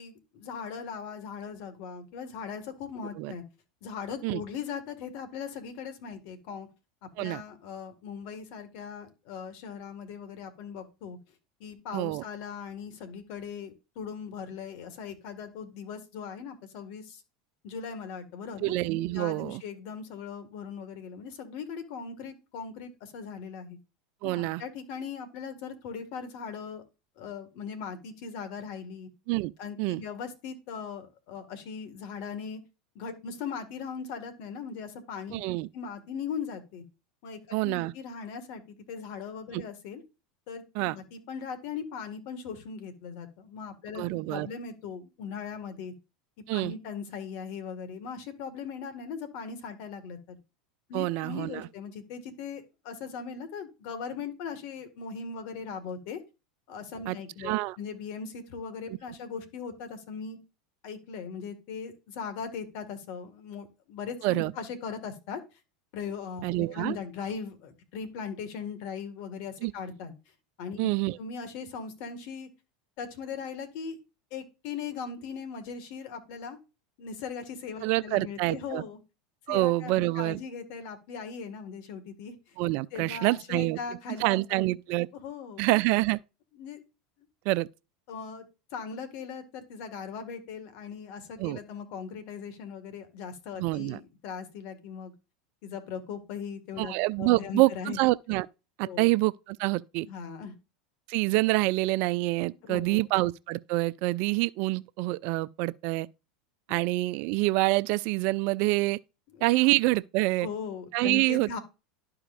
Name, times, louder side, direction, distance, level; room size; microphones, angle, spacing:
voice 1, 0.0-3.4 3.8-6.7 7.0-11.2 11.6-17.2 17.6-18.7 19.1-23.8 24.2-26.8 27.2-29.1 29.6-32.6 33.0-35.4 35.7-36.8 37.2-38.6 38.9-40.0 40.5-45.9 46.5-50.4 50.9-56.2 56.7-60.4 60.8-65.4 65.9-70.1 70.6-72.5 73.0-74.0 74.3-76.6 77.0-79.0 79.5-82.4 82.9-84.7 85.1-85.7 86.5-86.8 88.1-88.5 88.7-95.1 95.6-98.0 98.8-99.1 99.9-100.5 102.6-103.0 106.7-106.8 109.3-109.7 110.4-111.6, left 6 dB, 60° left, 1.9 m, -39 dB
voice 2, 11.9-12.2 18.6-19.6 24.2-24.6 29.3-29.5 29.8-30.0 35.3-35.7 37.5-37.9 39.5-39.6 40.8-41.0 44.0-44.5 46.5-46.7 50.9-51.7 57.1-57.2 57.4-57.8 64.2-64.5 66.4-67.0 69.6-69.7 70.8-71.2 77.8-78.8 79.5-80.4 82.6-83.8 84.2-85.1 85.6-86.2 87.5-87.7 91.4-91.6 93.6-94.0 96.8-98.5 98.8-100.1 101.1-106.1 106.7-109.0 109.4-110.5 110.9-111.6, right 21 dB, 55° right, 0.4 m, -26 dB
12.0 x 4.9 x 2.5 m
hypercardioid pair, 90°, 3 cm